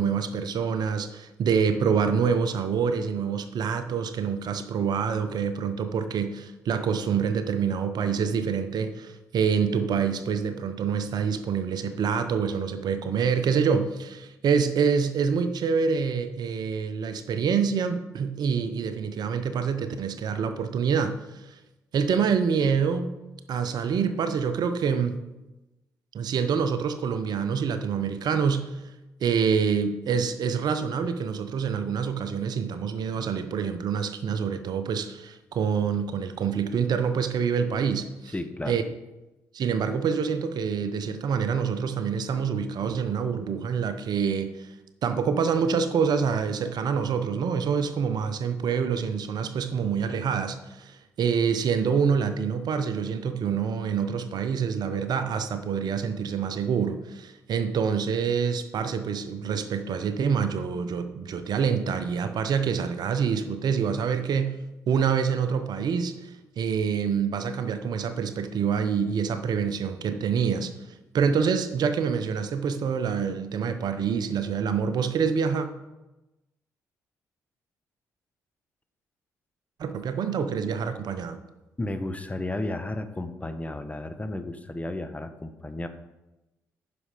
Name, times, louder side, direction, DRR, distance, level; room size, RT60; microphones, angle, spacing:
voice 1, 0.0-21.6 21.9-23.1 23.5-25.2 26.1-28.7 29.2-38.3 38.7-38.8 39.5-44.7 45.0-64.6 64.9-70.7 71.1-75.7 79.8-81.4, right 6 dB, 60° right, 10 dB, 0.8 m, -26 dB
voice 2, 38.3-38.8 81.8-85.9, left 2 dB, 20° left, 9 dB, 1.0 m, -33 dB
9.7 x 6.2 x 5.0 m, 1.0 s
hypercardioid pair, 45°, 8 cm